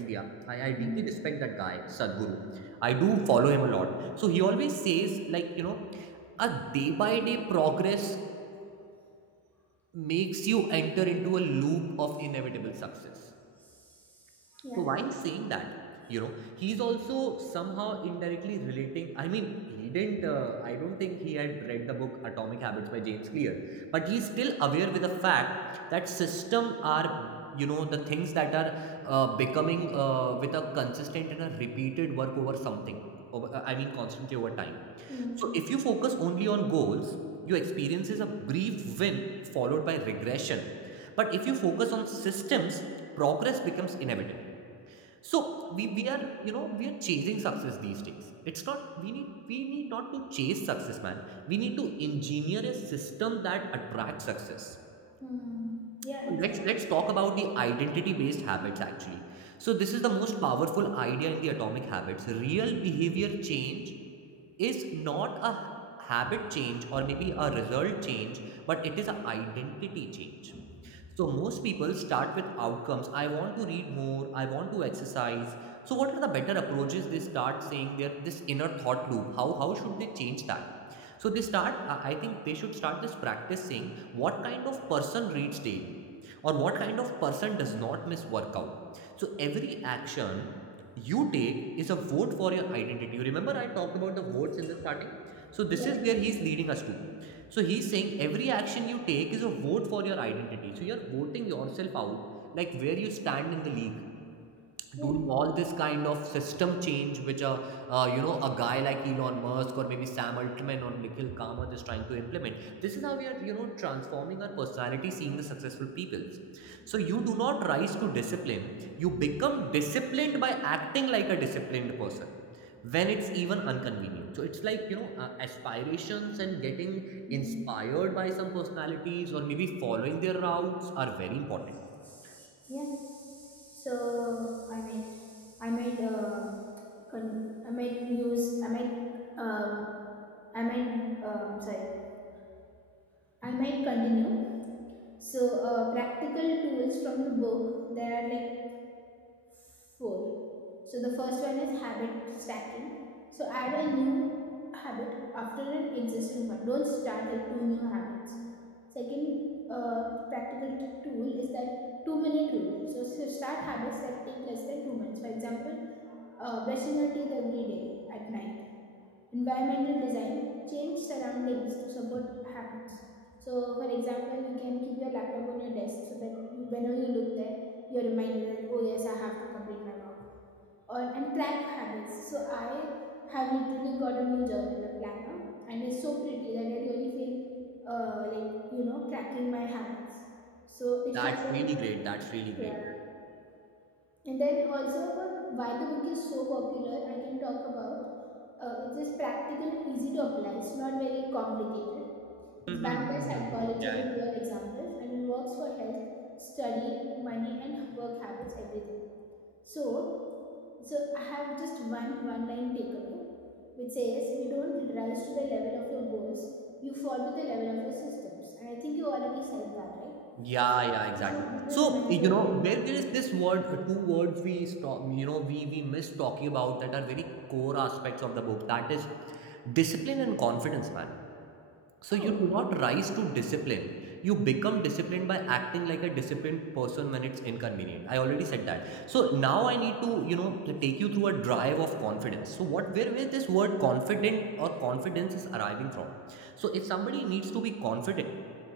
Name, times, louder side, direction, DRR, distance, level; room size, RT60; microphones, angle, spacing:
voice 1, 0.0-6.1 6.4-8.2 9.9-13.1 14.8-15.7 16.1-25.5 25.7-33.0 33.3-37.2 37.5-39.3 39.5-42.8 43.2-44.4 44.9-48.2 48.5-54.8 56.3-63.8 64.6-65.7 66.0-70.5 70.8-75.5 75.9-80.6 80.9-85.9 86.2-90.5 91.0-95.1 95.5-102.2 102.5-103.9 104.9-116.2 116.5-118.7 119.0-122.3 122.6-131.7 132.2-132.3 191.1-192.9 202.7-204.1 220.4-221.3 221.7-231.1 232.0-248.2, right 7 dB, 80° right, 8 dB, 0.6 m, -31 dB
voice 2, 35.1-35.4 46.1-46.2 55.2-56.6 66.9-67.2 70.5-70.6 95.7-95.9 105.0-105.2 127.3-127.6 132.1-136.6 137.1-139.0 139.4-139.9 140.5-141.9 143.4-144.5 145.2-148.6 150.0-150.4 150.9-152.9 153.3-154.4 154.7-158.2 158.9-168.5 169.3-173.0 173.5-177.6 177.9-180.3 180.9-183.0 183.3-187.5 187.8-190.0 190.7-191.7 192.6-192.9 194.2-198.1 198.6-202.1 202.7-206.0 206.4-208.9 209.7-210.2 210.8-213.3 213.8-216.5 216.8-220.2 221.2-222.6 232.1-232.4, equal, 5° left, -2 dB, 0.3 m, -34 dB
6.7 x 3.9 x 5.3 m, 2.6 s
cardioid pair, 175°, 45 cm